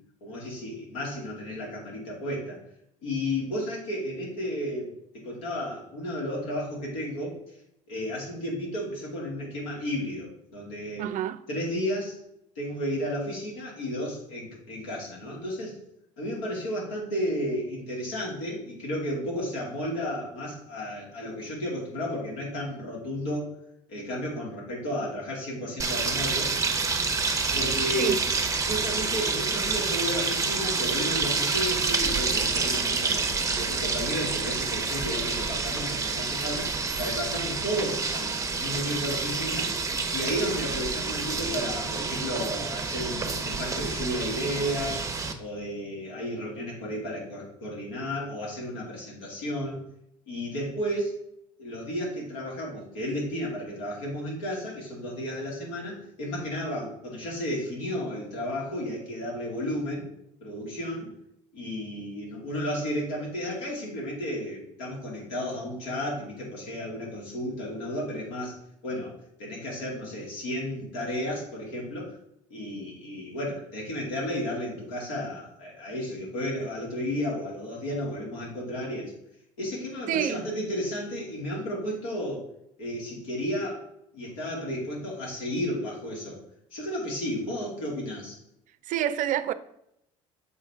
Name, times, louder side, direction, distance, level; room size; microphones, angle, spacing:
voice 1, 0.2-2.6 3.0-5.0 5.2-7.4 7.9-11.1 11.5-12.2 12.6-15.8 16.2-23.5 23.9-26.5 27.5-28.2 28.7-33.3 33.6-36.7 37.0-39.7 40.1-45.1 45.4-49.8 50.3-51.1 51.6-60.1 60.4-61.1 61.5-68.5 68.8-69.1 69.4-72.2 72.5-79.1 79.6-82.5 82.8-83.8 84.1-86.4 86.7-88.3, equal, 80° left, 2.4 m, -33 dB
voice 2, 11.0-11.4 28.0-28.2 80.1-80.5 88.9-89.5, right 11 dB, 55° right, 0.4 m, -27 dB
ER fountainoustide, 25.8-45.3, right 4 dB, 20° right, 0.7 m, -28 dB
6.8 x 4.2 x 3.5 m
hypercardioid pair, 75°, 16 cm